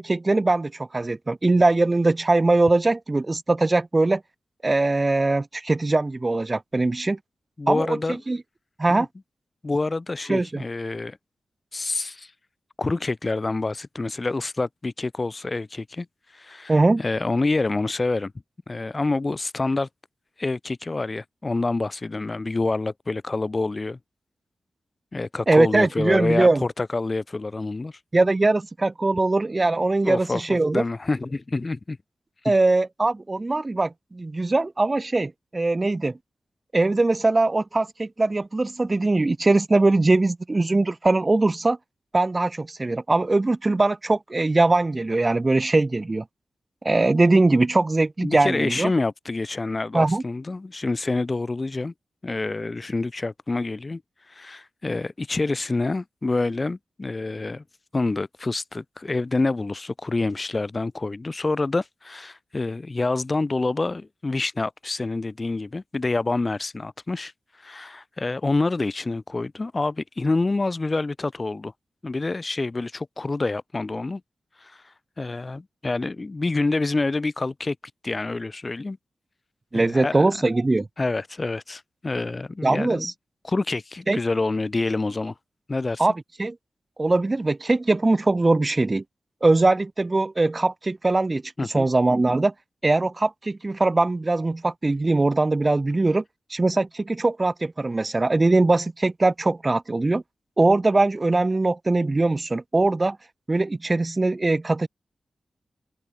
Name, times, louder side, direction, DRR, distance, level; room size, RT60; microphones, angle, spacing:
voice 1, 0.0-4.2 4.6-7.2 7.7-8.4 8.8-9.1 10.3-10.6 16.7-17.0 25.5-26.6 28.1-30.8 32.4-36.2 36.7-41.8 42.1-46.2 46.8-48.9 49.9-50.2 79.7-80.9 82.6-83.1 84.1-84.2 86.0-86.6 87.0-89.0 89.4-92.5 92.8-96.2 96.5-100.2 100.6-103.2 103.5-104.9, right 2 dB, 35° right, 0.8 m, -21 dB
voice 2, 7.6-8.2 8.9-9.1 9.6-11.2 11.7-12.3 12.8-16.1 16.3-18.3 18.7-19.9 20.4-24.0 25.1-28.0 30.0-32.0 32.5-32.6 48.2-51.9 52.2-54.0 54.3-57.6 57.9-67.3 67.6-71.7 72.0-74.2 74.6-74.8 75.2-77.8 78.0-79.0 79.7-80.3 81.0-83.1 83.4-85.3 85.7-86.0 91.6-91.9, left 3 dB, 40° left, 2.3 m, -27 dB
open air
cardioid pair, 50°, 0 cm